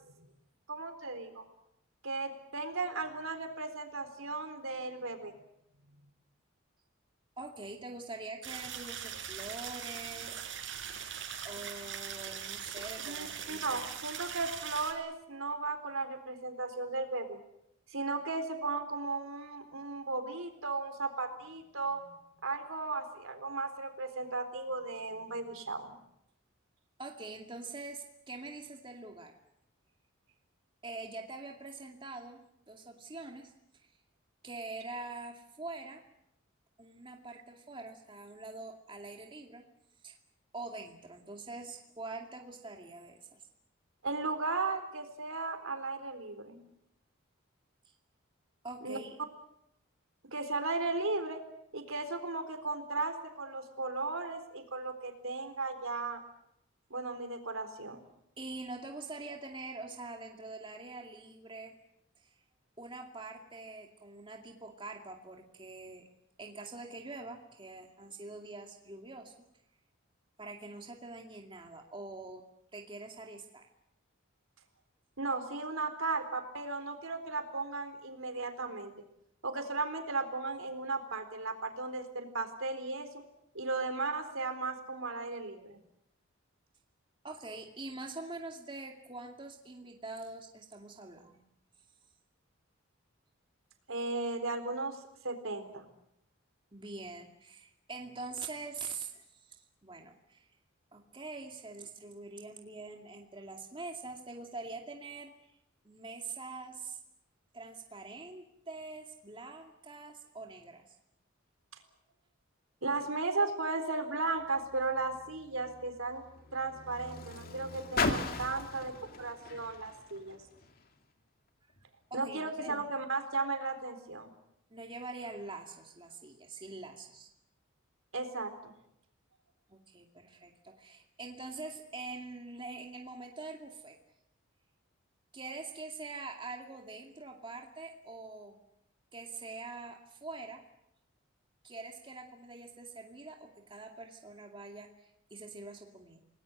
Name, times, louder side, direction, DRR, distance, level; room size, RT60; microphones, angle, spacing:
voice 1, 0.7-1.4 2.0-5.3 13.0-17.4 17.9-22.0 22.4-25.9 44.0-46.6 48.8-49.0 50.2-51.4 51.7-56.2 56.9-58.0 75.2-78.9 79.4-83.2 83.5-85.8 93.9-95.0 95.2-95.8 112.8-116.2 116.5-120.4 122.1-124.3 128.1-128.7, right 3 dB, 85° right, 8 dB, 3.9 m, -35 dB
voice 2, 7.4-10.5 11.4-13.8 27.0-29.3 30.8-33.5 34.4-36.0 36.8-39.7 40.0-40.1 40.5-43.4 48.6-49.2 58.4-61.7 62.8-66.1 66.4-69.3 70.4-72.4 72.7-73.6 87.2-91.4 96.7-100.4 100.9-105.3 105.8-107.0 107.5-110.9 122.1-122.7 124.7-127.3 129.7-134.0 135.3-138.6 139.1-140.6 141.6-146.2, right 3 dB, 25° right, 2 dB, 2.4 m, -44 dB
sound 1, 8.4-14.9, right 8 dB, 60° right, 4.6 m, -41 dB
Car, 114.4-121.0 121.8-121.9, left 3 dB, 45° left, 2.3 m, -39 dB
28.5 x 19.5 x 7.9 m, 0.80 s
head